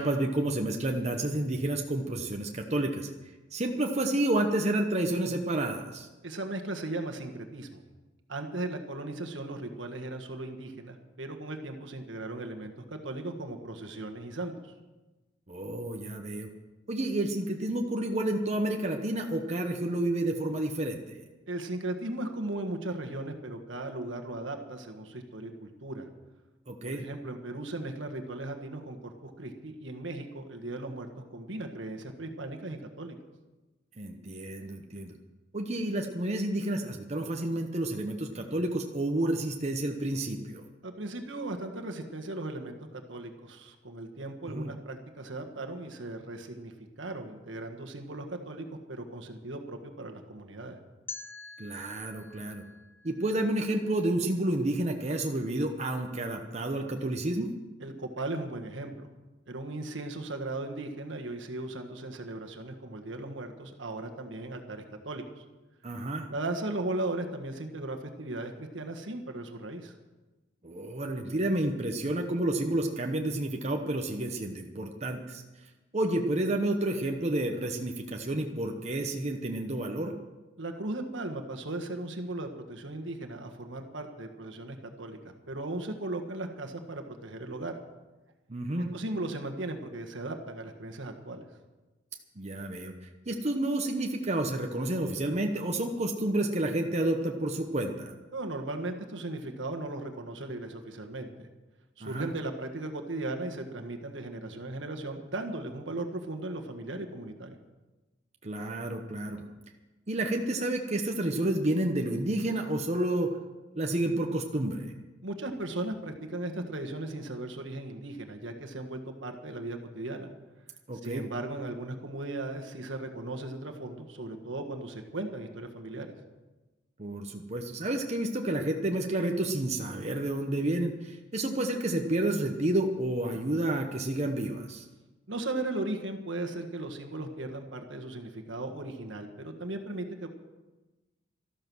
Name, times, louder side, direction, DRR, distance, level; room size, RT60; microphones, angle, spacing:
voice 1, 0.0-3.1 3.5-6.1 15.5-16.5 16.9-21.2 26.7-27.1 34.0-35.1 35.5-40.6 44.5-44.7 51.6-52.6 53.0-57.5 65.8-66.3 70.6-75.4 75.9-80.1 88.5-88.9 92.4-92.9 93.3-98.1 102.0-102.3 108.4-109.4 110.1-113.3 113.8-114.9 120.9-121.3 127.0-134.8, right 1 dB, 35° right, 3 dB, 1.0 m, -30 dB
voice 2, 6.2-7.8 8.3-14.5 21.5-26.1 26.8-33.1 40.8-46.7 47.0-50.8 57.8-59.1 59.5-65.4 66.3-69.9 80.6-87.7 88.9-91.4 98.3-101.5 102.0-107.6 115.2-120.3 121.0-126.1 135.3-140.3, right 2 dB, 75° right, 4 dB, 1.6 m, -37 dB
sound 1, 51.1-54.0, left 4 dB, 10° left, 0.7 m, -46 dB
13.0 x 12.5 x 6.2 m, 1.1 s
head